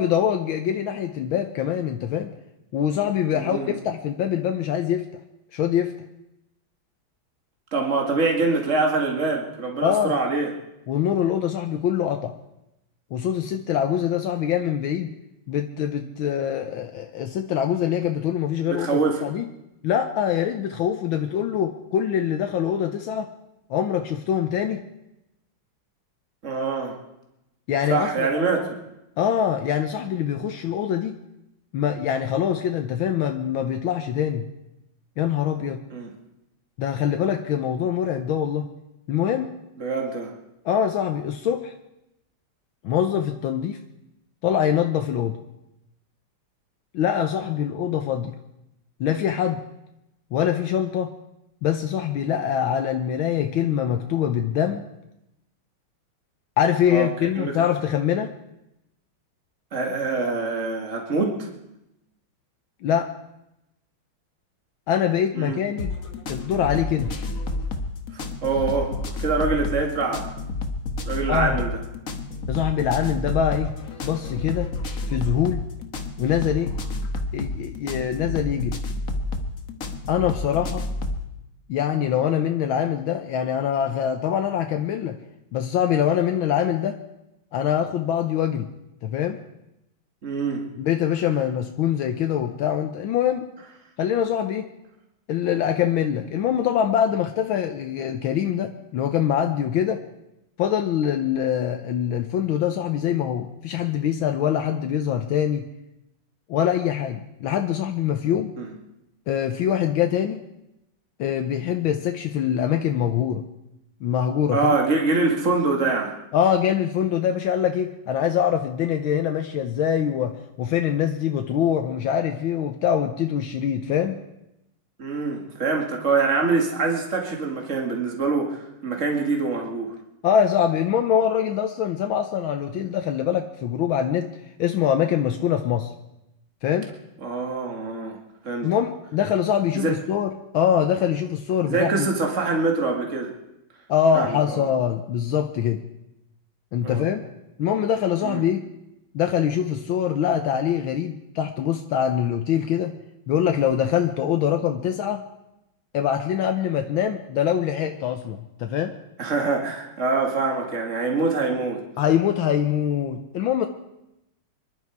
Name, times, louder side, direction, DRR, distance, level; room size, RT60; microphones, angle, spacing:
voice 1, 0.0-2.3 2.7-3.6 3.8-5.1 5.5-5.9 9.8-10.1 10.9-12.3 13.1-15.1 15.5-19.5 19.8-23.3 23.7-24.8 27.7-28.3 29.2-31.2 31.7-34.4 35.2-35.8 36.8-38.7 39.1-39.5 40.6-41.7 42.8-43.8 44.4-45.3 46.9-48.3 49.0-49.6 50.3-51.1 51.6-54.8 56.6-58.3 62.8-63.1 64.9-65.9 66.3-67.1 71.3-71.6 72.5-73.7 74.0-74.7 75.1-75.6 76.2-76.7 77.3-78.8 80.1-80.9 81.7-85.2 85.5-87.0 87.5-88.7 89.0-89.4 90.8-93.5 94.0-94.7 95.3-100.0 100.6-105.6 106.5-108.5 109.3-110.4 111.2-113.4 114.0-114.7 116.3-124.2 130.2-134.3 134.6-135.9 136.6-136.9 138.6-142.1 143.9-145.8 146.7-147.2 147.6-148.6 149.1-152.9 153.3-155.2 155.9-158.9 162.0-163.7, left 9 dB, 80° left, 6 dB, 1.6 m, -24 dB
voice 2, 3.3-3.8 7.7-10.5 18.6-19.2 26.4-27.0 27.9-28.8 35.9-36.1 39.8-40.3 56.9-57.1 57.4-57.6 59.7-61.5 65.3-65.6 68.1-70.3 71.1-71.8 90.2-90.6 108.6-108.7 114.5-116.1 125.0-129.9 137.2-138.2 138.4-138.7 139.7-139.9 141.7-143.3 144.1-144.6 146.8-147.1 148.2-148.4 159.2-161.8, right 3 dB, 35° right, 1 dB, 2.4 m, -24 dB
sound 1, 65.8-81.3, left 2 dB, 45° left, 1.6 m, -30 dB
25.0 x 11.5 x 4.7 m, 0.89 s
omnidirectional pair, 2.2 m